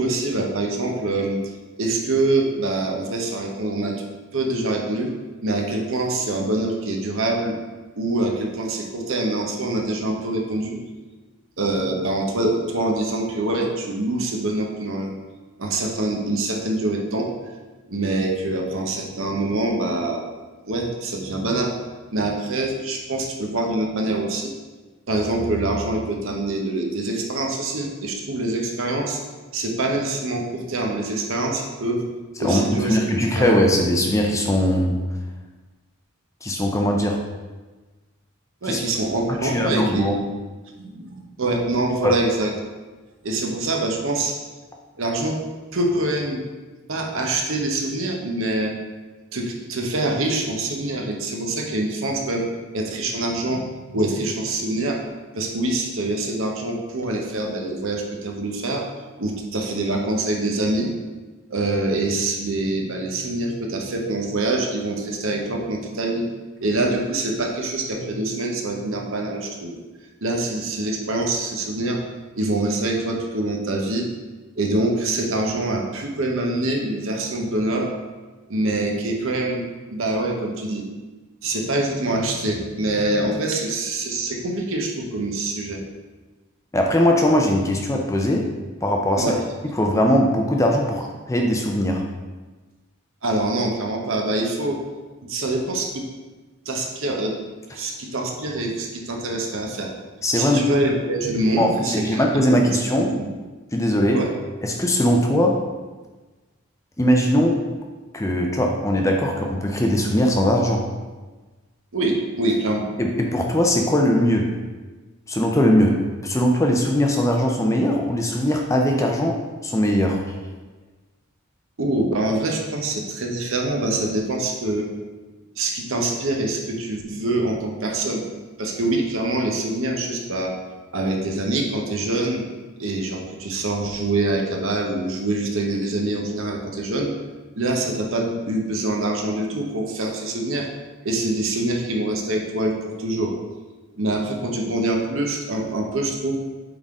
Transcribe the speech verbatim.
Aussi, bah, par exemple, euh, est-ce que, bah, en vrai, ça répond, on a peu déjà répondu, mais à quel point c'est un bonheur qui est durable ou à quel point c'est court terme. Mais en soi, on a déjà un peu répondu. Euh, bah, en toi, toi, en disant que ouais, tu loues ce bonheur pendant un certain, une certaine durée de temps, mais qu'après un certain moment, bah, ouais, ça devient banal. Mais après, je pense que tu peux le voir d'une autre manière aussi. Par exemple, l'argent, il peut t'amener de- des expériences aussi. Et je trouve les expériences, c'est pas nécessairement court terme. Les expériences, ils peuvent C'est aussi vraiment des durer. souvenirs que tu crées, ouais. C'est des souvenirs qui sont, qui sont, comment dire, Ouais, qui sont que tu ancrants as dans et le qui. moment. Ouais, non, voilà, Voilà. exact. Et c'est pour ça, bah, je pense, l'argent peut quand même pas acheter des souvenirs, mais te, te faire riche en souvenirs. Et c'est pour ça qu'il y a une différence quand même, être riche en argent ou être riche en souvenirs. Parce que oui, si tu avais assez d'argent pour aller faire bah, les voyages que tu as voulu faire, ou tu as fait des vacances avec des amis, euh, et si les, bah, les souvenirs que tu as fait pendant ce voyage, ils vont te rester avec toi pendant toute ta vie. Et là, du coup, c'est pas quelque chose qu'après deux semaines, ça va devenir banal, je trouve. Là, ces, ces expériences, ces souvenirs, ils vont rester avec toi tout au long de ta vie. Et donc, cet argent a pu quand même amener une version de bonheur, mais qui est quand même, bah ouais, comme tu dis, c'est pas exactement acheté. Mais en vrai, c'est c'est- c'est compliqué, je trouve, comme sujet. Et après, moi, tu vois, moi, j'ai une question à te poser par rapport à ça. Est-ce Ouais. qu'il faut vraiment beaucoup d'argent pour créer des souvenirs? Alors non, clairement pas. Bah, il faut. Ça dépend ce que t'inspire, euh, ce qui t'inspire et ce qui t'intéresserait à faire. C'est vrai, Si tu veux aller voyager le moi, en monde, fait, c'est j'ai j'ai mal posé ma bien. question. Je suis désolé. Ouais. Est-ce que selon toi, imaginons que, tu vois, on est d'accord qu'on peut créer des souvenirs sans argent. Oui, oui, clairement. Et, et pour toi, c'est quoi le mieux? Selon toi, le mieux. Selon toi, les souvenirs sans argent sont meilleurs ou les souvenirs avec argent sont meilleurs? Oh, bah, en vrai, je pense que c'est très différent. Bah, ça dépend ce que, ce qui t'inspire et ce que tu veux en tant que personne. Parce que oui, clairement, les souvenirs, juste bah, avec tes amis quand t'es jeune, et genre que tu sors jouer avec la balle ou jouer juste avec des amis en général quand t'es jeune, là, ça t'a pas eu besoin d'argent du tout pour faire ces souvenirs. Et c'est des souvenirs qui vont rester avec toi pour toujours. Mais après, quand tu grandis un peu, je- un, un peu, je trouve,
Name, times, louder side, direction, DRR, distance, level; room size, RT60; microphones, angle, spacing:
voice 1, 0.0-1.4 1.8-4.0 4.3-5.1 5.4-7.6 8.0-10.8 11.6-15.2 15.6-17.3 17.9-20.2 20.6-21.8 22.1-24.5 25.1-29.2 29.5-32.0 32.4-33.5 38.6-40.2 40.8-42.5 43.2-44.4 45.0-45.4 45.7-46.5 46.9-48.8 49.3-52.5 52.7-55.0 55.3-58.9 59.2-60.9 61.5-66.3 66.6-69.8 70.2-72.0 72.4-74.1 74.5-77.9 78.5-80.9 81.4-85.8 89.2-89.4 93.2-94.8 95.2-96.1 96.6-97.4 97.7-99.9 100.3-102.2 102.6-103.3 104.1-104.3 111.9-112.9 121.8-124.9 125.6-128.3 128.6-130.6 130.9-132.5 132.8-137.1 137.6-140.7 141.0-143.4 144.0-146.3, right 2 dB, 65° right, 1 dB, 0.9 m, -25 dB
voice 2, 32.4-35.0 36.4-37.2 38.6-38.8 39.4-40.2 42.0-42.2 86.7-88.5 88.8-89.4 89.8-92.0 100.2-100.7 101.6-103.2 103.7-104.2 104.6-105.6 107.0-107.6 108.1-110.8 113.0-114.5 115.3-116.0 116.2-120.2, equal, 15° left, 1 dB, 0.5 m, -20 dB
8.1 x 3.8 x 3.7 m, 1.3 s
head